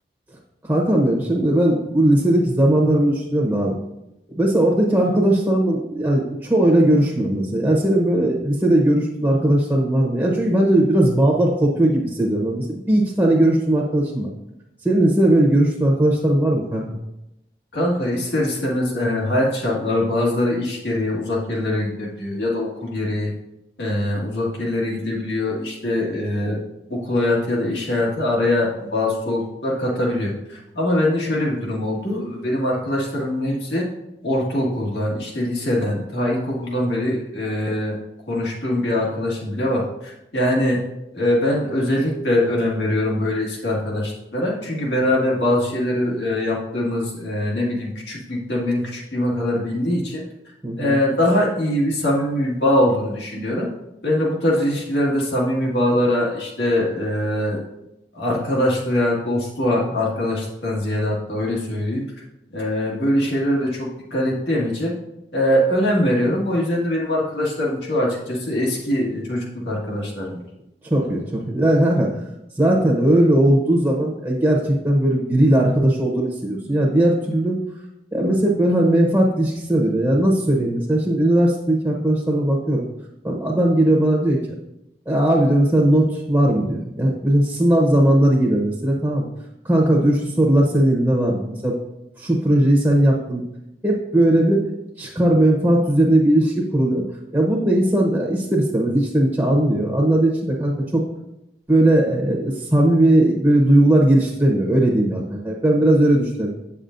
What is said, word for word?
Kankam benim şimdi ben bu lisedeki zamanlarımı düşünüyorum da abi. Mesela oradaki arkadaşlarımın yani çoğuyla görüşmüyorum mesela. Yani senin böyle lisede görüştüğün arkadaşların var mı? Yani çünkü bence biraz bağlar kopuyor gibi hissediyorum. Ben mesela bir iki tane görüştüğüm arkadaşım var. Senin lisede böyle görüştüğün arkadaşların var mı kanka? Kanka ister istemez e, hayat şartları bazıları iş gereği uzak yerlere gidebiliyor ya da okul gereği e, uzak yerlere gidebiliyor. İşte e, okul hayatı ya da iş hayatı araya bazı soğukluklar katabiliyor. Ama bende şöyle bir durum oldu. Benim arkadaşlarımın hepsi ortaokuldan, işte liseden, ta ilkokuldan beri e, konuştuğum bir arkadaşım bile var. Yani e, ben özellikle önem veriyorum böyle eski arkadaşlıklara. Çünkü beraber bazı şeyleri e, yaptığımız, e, ne bileyim küçüklükten benim küçüklüğüme kadar bildiği için Hı e, hı. daha iyi bir samimi bir bağ olduğunu düşünüyorum. Ben de bu tarz ilişkilerde samimi bağlara işte e, arkadaşlığa, dostluğa, arkadaşlıktan ziyade hatta öyle söyleyeyim. E, böyle şeylere de çok dikkat ettiğim için e, önem veriyorum. O yüzden de benim arkadaşlarım çoğu açıkçası eski çocukluk arkadaşlarımdır. Çok iyi, çok iyi. Yani kanka, zaten öyle olduğu zaman e, gerçekten böyle biriyle arkadaş olduğunu hissediyorsun. Yani diğer türlü ya mesela böyle hani menfaat ilişkisine dönüyor. Yani nasıl söyleyeyim mesela şimdi üniversitedeki arkadaşlarıma bakıyorum. Tamam, adam geliyor bana diyor ki ya abi diyor mesela not var mı diyor. Yani mesela sınav zamanları geliyor mesela, tamam. Kanka diyor şu sorular senin elinde var mı? Mesela şu projeyi sen yaptın. Hep böyle bir çıkar menfaat üzerine bir ilişki kuruluyor. Ya bunu da insan da ister istemez içten içe anlıyor. Anladığı için de kanka çok böyle e, samimi böyle duygular geliştiremiyor. Öyle diyeyim yani. Ben biraz öyle düşünüyorum.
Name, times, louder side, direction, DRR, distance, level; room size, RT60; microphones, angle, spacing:
voice 1, 0.6-3.8 4.3-14.3 14.8-16.9 50.6-51.0 70.8-72.1 72.6-77.6 78.1-82.9 83.2-84.4 85.1-89.3 89.6-91.8 92.2-93.4 93.8-94.7 95.0-97.0 97.3-101.0 101.7-106.5, right 1 dB, 15° right, -1 dB, 0.8 m, -18 dB
voice 2, 17.7-23.3 23.8-26.6 26.9-33.9 34.2-38.0 38.3-40.8 41.1-50.2 50.8-53.7 54.0-57.6 58.1-62.0 62.5-65.0 65.3-70.4, left 1 dB, 85° left, -4 dB, 1.9 m, -22 dB
8.3 x 6.8 x 2.6 m, 0.90 s
head